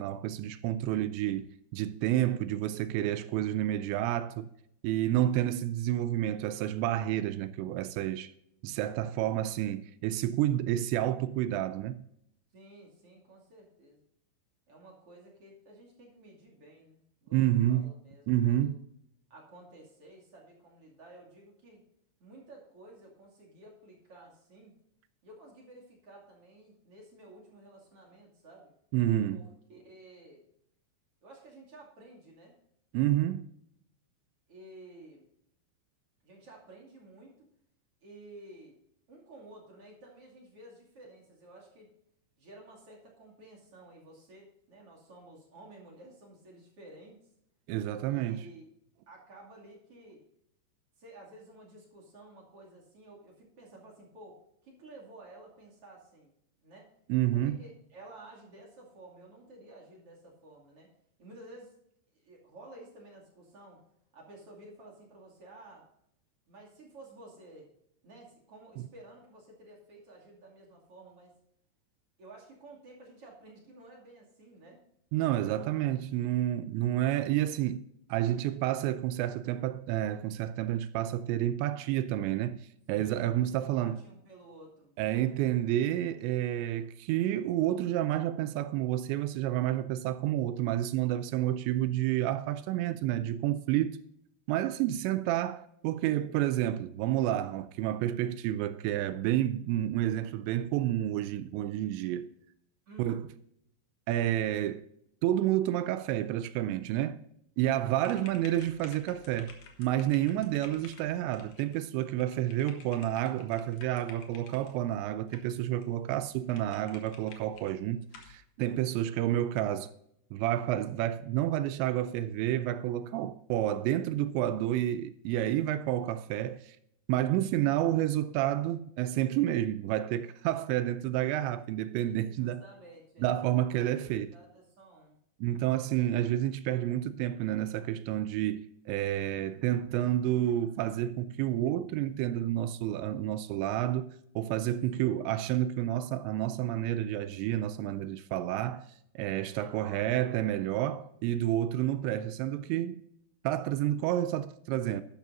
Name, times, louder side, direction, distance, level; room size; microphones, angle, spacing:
voice 1, 0.0-4.5 4.8-8.3 8.6-12.0 17.3-17.9 18.3-18.8 28.9-29.4 32.9-33.5 47.7-48.4 57.1-57.6 68.8-68.9 75.1-77.8 78.1-84.0 85.0-94.0 94.5-102.3 103.0-103.3 104.1-104.8 105.2-107.2 107.6-119.9 120.3-126.8 127.1-132.6 133.2-134.4 135.4-148.9 149.2-153.0 153.4-155.0, right 13 dB, 85° right, 2.7 m, -30 dB
voice 2, 12.5-14.0 14.7-17.4 17.7-18.7 19.3-21.8 22.2-24.7 25.2-28.7 29.3-30.4 31.2-32.5 34.5-35.3 36.2-37.5 38.0-38.8 39.1-41.9 42.4-47.2 48.1-48.7 49.1-50.2 51.0-56.3 56.6-56.9 57.3-60.9 61.2-61.7 62.1-63.8 64.1-65.9 66.5-67.7 68.0-71.3 72.2-74.8 75.4-75.8 77.4-77.5 82.9-84.9 102.9-103.1 108.1-108.3 127.6-128.1 131.9-133.3 134.3-135.2 144.9-145.2 149.4-150.3 151.3-151.7, right 2 dB, 40° right, 2.8 m, -53 dB
sound 1, 108.0-114.7 115.3-115.8 116.1-116.2 116.5-117.7 118.1-118.4, left 5 dB, 60° left, 2.4 m, -52 dB
12.0 x 11.5 x 2.7 m
omnidirectional pair, 5.2 m